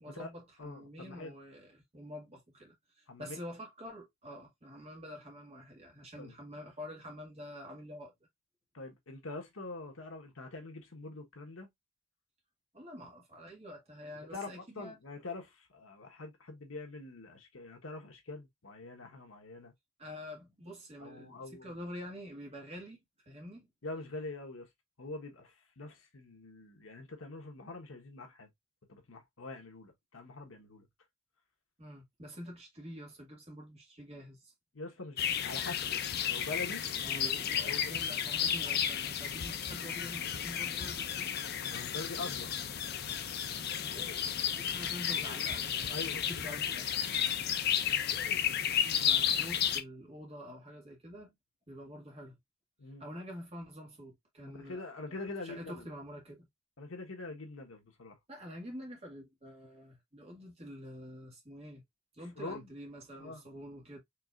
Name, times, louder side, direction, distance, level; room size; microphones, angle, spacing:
voice 1, 0.0-8.1 12.7-15.0 20.0-23.7 31.8-34.5 37.0-41.3 43.9-46.9 48.3-51.4 51.7-52.4 53.0-56.5 58.3-61.8 62.1-64.0, equal, 30° right, 1.8 m, -47 dB
voice 2, 0.6-1.3 3.1-3.4 6.2-6.3 8.7-11.7 14.3-19.7 21.0-21.7 23.8-24.7 25.0-28.5 28.9-30.9 34.7-36.8 37.6-38.0 41.7-42.6 45.9-46.6 52.8-53.1 54.4-55.8 56.8-58.2 62.4-62.7 63.2-63.4, left 3 dB, 80° left, 1.1 m, -44 dB
sound 1, 35.2-49.8, left 9 dB, 50° left, 0.6 m, -33 dB
4.6 x 3.2 x 2.4 m
head